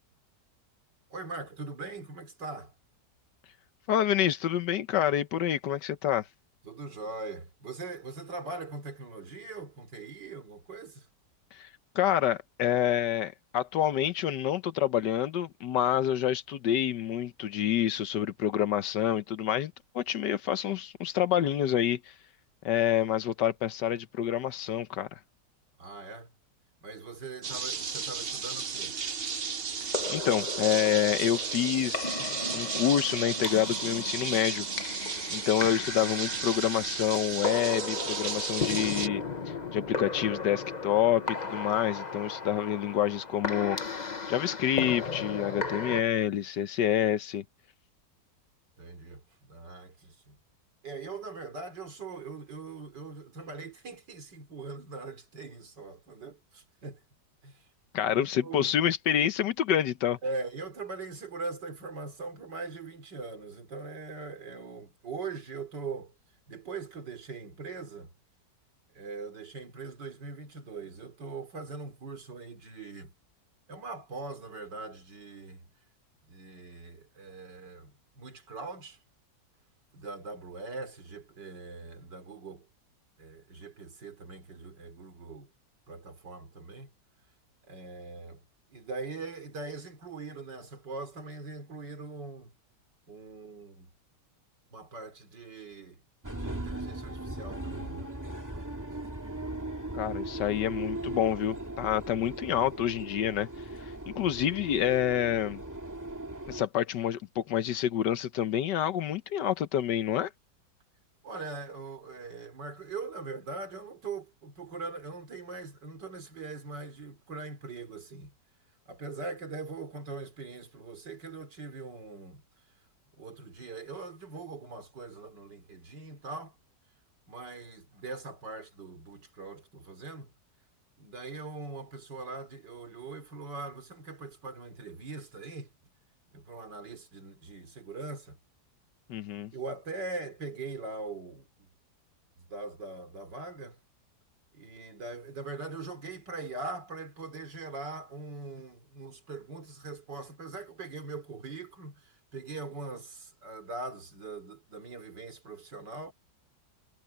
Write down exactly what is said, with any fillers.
Oi, Marco, tudo bem? Como é que está? Fala, Vinícius, tudo bem, cara? E por aí, como é que você tá? Tudo jóia. Você, você trabalha com tecnologia ou com T I, alguma coisa? Cara, é, atualmente eu não tô trabalhando, mas eu já estudei muito disso, sobre programação e tudo mais, então volta e meia eu faço uns, uns trabalhinhos aí, é, mais voltado para essa área de programação, cara. Ah, é? Mas você estava você estava estudando o quê? Então, é, eu fiz um curso, né, integrado com o meu ensino médio. Então eu estudava muito programação web, programação de, de aplicativos desktop e tudo mais. Então eu estudava em linguagens como JavaScript, H T M L, C S S. Entendi. Ah, que sim. É, eu, na verdade, eu sou. Eu, eu, eu trabalhei trinta e cinco anos na área de T I só, entendeu? Cara, você Eu, possui uma experiência muito grande, então. é, eu trabalhei em segurança da informação por mais de vinte anos. Então, é, é, eu- hoje eu tô. Depois que eu deixei a empresa. É, Eu deixei a empresa em dois mil e vinte e dois. Eu estou fazendo um curso aí de. É uma pós, na verdade, de, de é, multi-cloud, da A W S, G- é, da Google é, G P C também, que é, de- é Google Plataforma também. É, e daí, e daí eles incluíram nessa pós também, eles incluíram um, um- uma parte de, de inteligência artificial também. Cara, isso aí é muito bom, viu? Tá, tá muito em alta hoje em dia, né? Inclusive, é, essa parte mo- um pouco mais de segurança também é algo muito em alta também, não é? Olha, eu, é, Marco, eu na verdade eu não estou procurando, eu não tenho mais, eu não estou nesse viés mais de procurar emprego assim. Apesar que eu daí vou contar uma experiência para você que eu tive um outro dia. Eu divulgo algumas coisas lá no LinkedIn e tal, mas dessa parte do boot crowd que estou fazendo, daí eu- uma pessoa lá de- olhou e falou: Ah, você não quer participar de uma entrevista aí para um analista de, de segurança? Uhum. Eu até peguei lá o, os dados da, da vaga. E, da, na verdade, eu joguei para I A para ele poder gerar um, uns perguntas e respostas. Apesar que eu peguei o meu currículo, peguei alguns dados da, da- da minha vivência profissional,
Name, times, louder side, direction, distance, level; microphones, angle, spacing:
voice 1, 1.1-2.7 6.6-11.1 25.8-26.3 26.8-29.0 48.8-50.4 50.8-57.0 57.4-57.7 58.1-58.7 60.2-66.1 66.5-68.1 68.9-73.1 73.7-75.7 76.3-79.0 79.9-82.7 83.2-85.5 85.9-86.9 87.7-88.4 88.7-92.5 93.1-93.9 94.7-96.0 96.3-98.1 111.2-118.3 118.9-122.4 123.2-126.6 127.3-130.3 131.0-135.7 136.3-138.4 139.5-141.7 142.4-143.8 144.5-156.1, right 3 dB, 80° right, 3.9 m, -41 dB
voice 2, 3.9-6.2 11.5-11.7 11.9-22.1 22.6-25.1 30.1-34.7 35.3-43.8 44.3-47.4 57.9-60.2 99.9-103.5 104.1-105.6 106.5-110.3 139.1-139.5, left 11 dB, 80° left, 1.5 m, -28 dB
sound 1, 27.4-39.1, right 6 dB, 40° right, 1.0 m, -34 dB
sound 2, 29.8-46.0, left 4 dB, 30° left, 1.1 m, -36 dB
sound 3, 96.2-106.6, right 1 dB, 10° right, 2.0 m, -38 dB
omnidirectional pair, 1.9 m